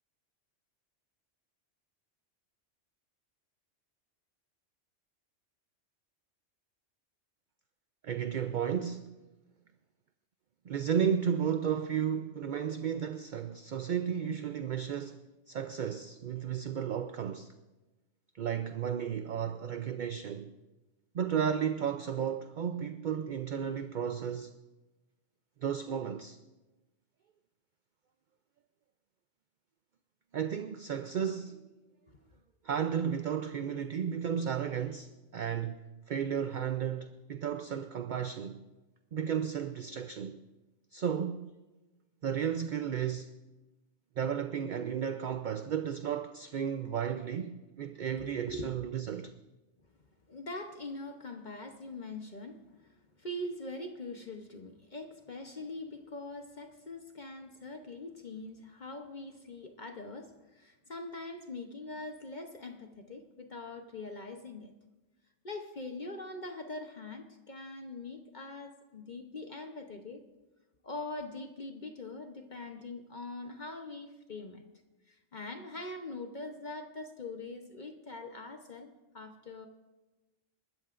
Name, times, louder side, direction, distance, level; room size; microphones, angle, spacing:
voice 1, 8.0-9.2 10.7-17.5 18.4-20.5 21.1-24.5 25.6-26.4 30.3-31.6 32.6-38.6 39.1-40.4 40.9-41.5 42.2-43.3 44.2-49.3, right 8 dB, 55° right, 0.6 m, -33 dB
voice 2, 48.2-48.7 50.3-64.7 65.4-70.2 70.8-74.6 75.1-79.7, left 2 dB, 40° left, 1.0 m, -43 dB
27.0 x 13.5 x 2.5 m
omnidirectional pair, 1.2 m